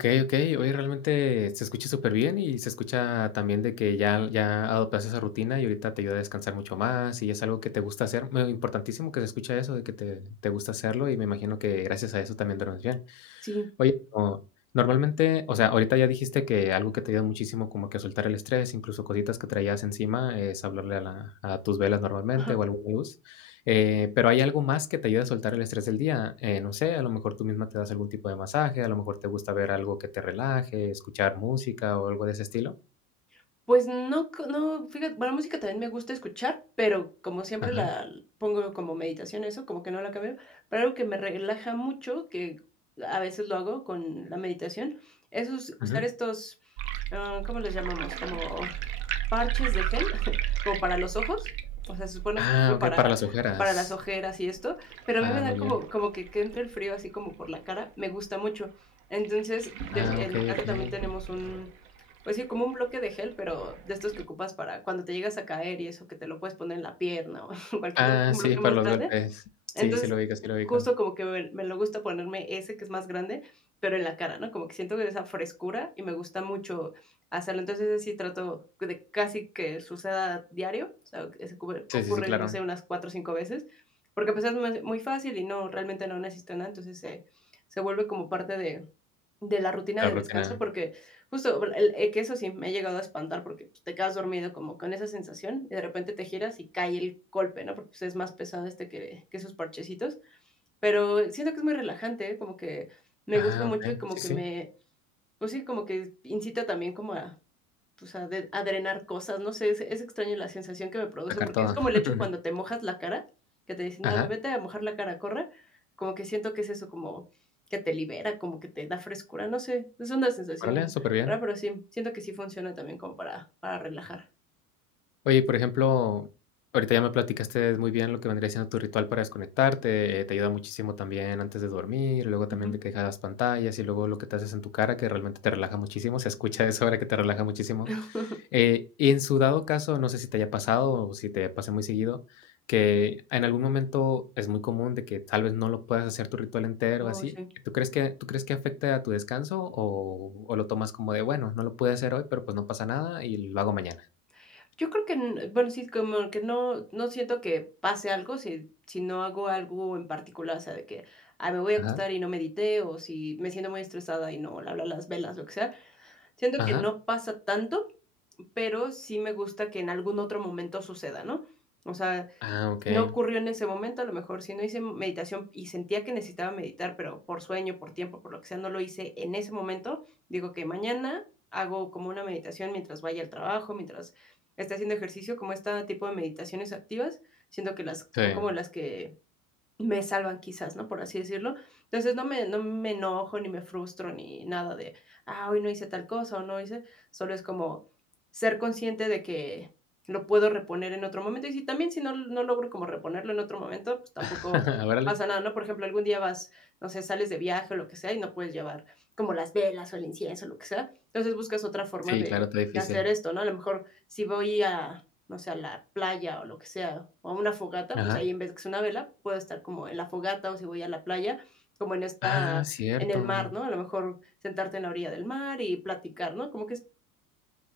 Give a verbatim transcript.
Okey, okey. Oye, realmente se escucha superbién y se escucha también de que ya ya adoptaste esa rutina y ahorita te ayuda a descansar mucho más, y es algo que te gusta hacer. Muy importantísimo que se escucha eso de que te te gusta hacerlo, y me imagino que gracias a eso también duermes bien. Sí. Oye, o normalmente, o sea, ahorita ya dijiste que algo que te ayuda muchísimo como que a soltar el estrés, incluso cositas que traías encima, es hablarle a la a tus velas normalmente o Ajá. alguna luz. Eh, pero, ¿hay algo más que te ayude a soltar el estrés del día? Eh, no sé, a lo mejor tú misma te das algún tipo de masaje, a lo mejor te gusta ver algo que te relaje, escuchar música o algo de ese estilo. Pues no co no, fíjate, bueno, música también me gusta escuchar, pero como siempre Ajá. la pongo como meditación, eso, como que no la cambio. Pero algo que me relaja mucho, que a veces lo hago con la meditación, es us usar Ujú. estos, ah, ¿cómo les llamamos? Como parches de gel, como para los ojos. O sea, se supone que Ah, sirve okey, para para las para las ojeras. ojeras y esto, pero a mí me Ah, muy da bien. como como que que entre el frío así como por la cara, me gusta mucho. Entonces, des Ah, en mi okey, casa también okey. tenemos un, pues sí, como un bloque de gel, pero de estos que ocupas para cuando te llegas a caer y eso, que te lo puedes poner en la pierna o cualquier lugar, Ah, un sí, bloque para más los grande. golpes. Sí, sí lo Entonces, ubico, sí lo ubico. justo como que me me lo gusta ponerme ese que es más grande, pero en la cara, ¿no? Como que siento que esa frescura y me gusta mucho hacerlo. Entonces, ese sí trato de casi que suceda diario, o sea, que se cubre Sí, sí, sí, ocurre, no sé, claro. unas cuatro o cinco veces, porque, pues, es muy muy fácil y no, realmente no necesito nada. Entonces, se se vuelve como parte de de la rutina La de descanso, rutina. porque justo el el que eso sí me ha llegado a espantar, porque, pues, te quedas dormido como con esa sensación y de repente te giras y cae el golpe, ¿no? Porque, pues, es más pesado este que que esos parchecitos. Pero siento que es muy relajante, ¿eh? Como que me gusta Ah, mucho y okey. como Sí, que sí. me, pues sí, como que incita también como a, pues, a de a drenar cosas, no sé, es es extraño la sensación que me produce, Sacar porque es todo. como el hecho cuando te mojas la cara, que te dicen: "No, Ajá. vete a mojar la cara, corre", como que siento que es eso, como que te libera, como que te da frescura, no sé, es una Órale, sensación rara, superbién. pero sí, siento que sí funciona también como para para relajar. Oye, por ejemplo, ahorita ya me platicaste muy bien lo que vendría siendo tu ritual para desconectarte, eh, te ayuda muchísimo también antes de dormir, luego también de Ujú. que dejas las pantallas y luego lo que te haces en tu cara, que realmente te relaja muchísimo, se escucha eso ahora que te relaja muchísimo. Eh, y en su dado caso, no sé si te haya pasado o si te pase muy seguido, que en algún momento es muy común de que tal vez no lo puedas hacer tu ritual entero Oh, así, sí. ¿tú crees que tú crees que afecte a tu descanso o o lo tomas como de, bueno, no lo pude hacer hoy, pero, pues, no pasa nada y lo hago mañana? Yo creo que n bueno, sí, como que no no siento que pase algo si si no hago algo en particular, o sea, de que, ah, me voy a Ajá. acostar y no medité, o si me siento muy estresada y no le hablé a las velas, lo que sea. Siento que Ajá. no pasa tanto, pero sí me gusta que en algún otro momento suceda, ¿no? O sea, Ah, no okey. ocurrió en ese momento, a lo mejor si no hice meditación y sentía que necesitaba meditar, pero por sueño, por tiempo, por lo que sea, no lo hice en ese momento, digo que mañana hago como una meditación mientras vaya al trabajo, mientras esté haciendo ejercicio, como esta tipo de meditaciones activas, siento que las son Sí. como las que me salvan quizás, ¿no? Por así decirlo. Entonces, no me no me enojo, ni me frustro, ni nada de, ah, hoy no hice tal cosa o no hice, solo es como ser consciente de que lo puedo reponer en otro momento. Y si también si no no logro como reponerlo en otro momento, pues tampoco Órale. pasa nada, ¿no? Por ejemplo, algún día vas, no sé, sales de viaje o lo que sea, y no puedes llevar como las velas o el incienso, lo que sea. Entonces, buscas otra forma Sí, claro, de está de hacer difícil. esto, ¿no? A lo mejor si voy a, no sé, a la playa o lo que sea, o a una fogata, pues ahí Ajá. en vez de que sea una vela, puedo estar como en la fogata, o si voy a la playa, como en Ah, esta en el mar, cierto. ¿no? A lo mejor sentarte en la orilla del mar y platicar, ¿no? Como que es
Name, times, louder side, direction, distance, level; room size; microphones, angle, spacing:
voice 1, 0.0-13.5 13.8-14.4 14.7-32.7 37.6-37.9 45.8-46.0 52.4-53.9 55.2-55.8 59.9-60.9 68.0-69.3 69.8-70.8 81.9-82.5 90.0-90.6 103.3-104.4 111.3-111.8 112.1-112.3 114.0-114.3 120.6-121.3 125.3-126.3 126.7-137.9 138.5-147.4 147.7-154.1 161.8-162.0 166.6-166.8 172.4-173.1 188.1-188.4 204.2-205.1 212.1-213.0 217.9-218.2 222.2-223.5, left 9 dB, 60° left, 0.6 m, -28 dB
voice 2, 33.7-42.6 43.0-46.5 47.1-48.7 49.3-51.5 51.9-52.4 52.7-53.1 53.6-58.7 59.1-61.7 62.3-69.1 69.7-70.1 70.7-73.5 73.8-76.9 77.3-83.6 84.2-87.2 87.8-88.8 89.4-93.5 93.9-100.1 100.8-102.9 103.3-104.6 105.4-107.3 108.0-113.2 113.7-115.6 116.0-117.2 117.7-120.9 121.3-124.2 132.5-132.7 137.9-138.4 147.0-147.5 154.3-167.8 168.6-171.4 171.9-172.3 172.9-180.0 180.3-181.2 181.5-184.3 184.6-187.2 187.5-188.0 188.3-189.1 189.8-197.8 198.3-199.7 200.1-204.6 205.1-208.8 209.2-210.9 211.1-212.4 212.7-213.8 214.1-215.0 215.3-221.4 221.8-222.6 223.0-224.1 224.4-226.8, left 1 dB, ahead, 0.6 m, -32 dB
sound 1, 46.8-57.8 58.2-58.3 58.5-58.6 59.2-64.2, right 12 dB, 45° right, 0.6 m, -34 dB
3.0 x 2.4 x 3.3 m
figure-of-eight pair, 80°, 44 cm